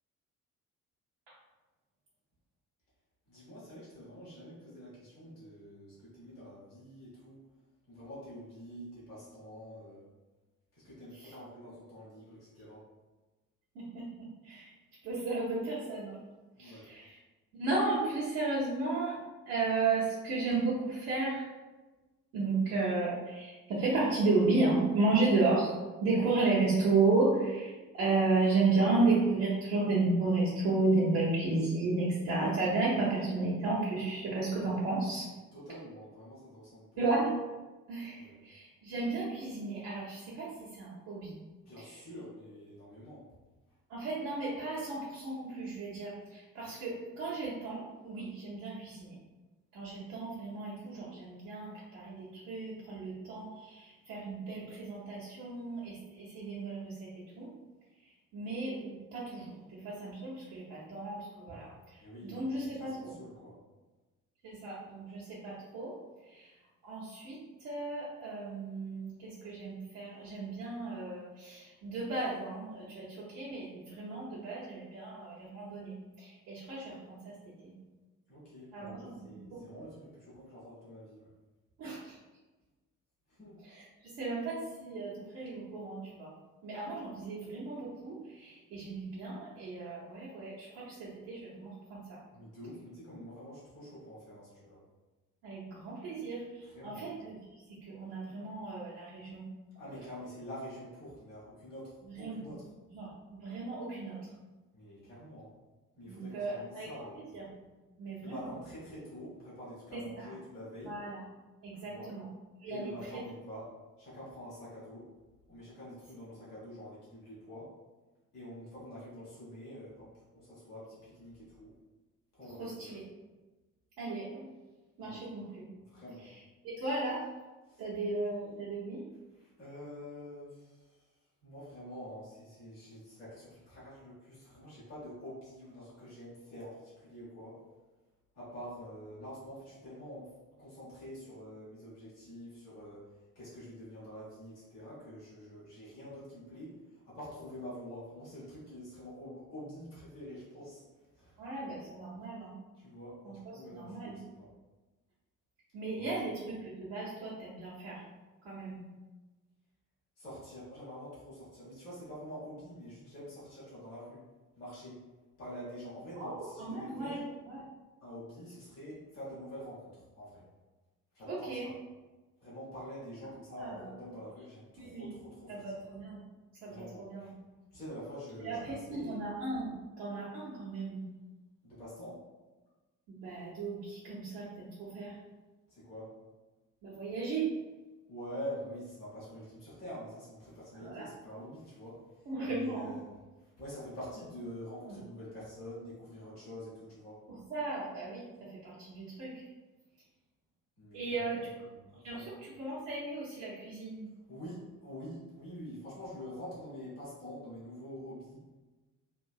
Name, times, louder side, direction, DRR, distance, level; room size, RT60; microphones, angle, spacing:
voice 1, 3.3-7.4 7.9-10.1 10.7-12.9 16.6-16.9 35.5-37.0 38.1-38.4 41.6-43.3 61.5-61.6 62.0-63.6 78.3-81.3 83.3-83.6 92.3-94.8 96.7-97.1 99.8-102.6 104.7-105.5 106.0-107.2 108.2-110.9 111.9-112.1 112.7-115.1 115.5-117.7 118.3-121.7 122.3-122.7 125.0-125.2 125.9-126.3 127.7-127.8 129.4-131.0 131.4-137.6 138.3-143.1 143.3-150.8 151.1-151.4 152.8-154.5 155.9-156.1 160.2-164.2 164.5-165.0 165.4-167.2 168.0-170.4 171.1-171.7 172.4-175.7 176.7-177.3 177.7-179.1 181.6-182.2 185.7-186.1 188.1-193.1 193.4-197.2 200.8-201.7 202.1-202.3 204.3-208.4, equal, 85° left, -8 dB, 1.3 m, -46 dB
voice 2, 13.7-14.7 15.0-16.2 16.6-17.2 17.5-19.2 19.4-21.4 22.3-25.7 26.0-35.3 37.0-37.3 37.9-41.4 41.8-42.0 43.9-49.2 49.7-57.5 58.0-63.2 64.4-66.0 66.2-66.5 66.8-77.7 78.7-79.8 81.8-82.2 83.6-86.3 86.6-92.2 95.4-97.4 97.7-99.5 99.9-100.1 102.0-102.5 102.9-104.2 106.1-107.1 107.3-107.6 108.0-108.5 109.9-110.3 110.8-111.2 111.6-112.3 112.6-113.2 122.5-123.0 124.0-124.5 125.0-125.6 126.2-126.4 126.6-127.2 127.8-129.0 151.4-152.5 153.2-153.4 153.7-154.2 155.7-158.0 158.4-158.8 166.1-167.2 167.5-167.6 171.3-171.7 173.5-173.9 174.8-175.1 175.5-176.2 176.6-177.3 178.4-181.0 183.1-185.2 186.8-187.5 190.7-191.1 192.2-192.9 194.9-195.0 197.3-199.4 200.9-201.5 202.0-204.1, right 3 dB, 70° right, -11 dB, 1.2 m, -34 dB
4.2 x 2.6 x 2.4 m, 1.2 s
figure-of-eight pair, 45°, 45 cm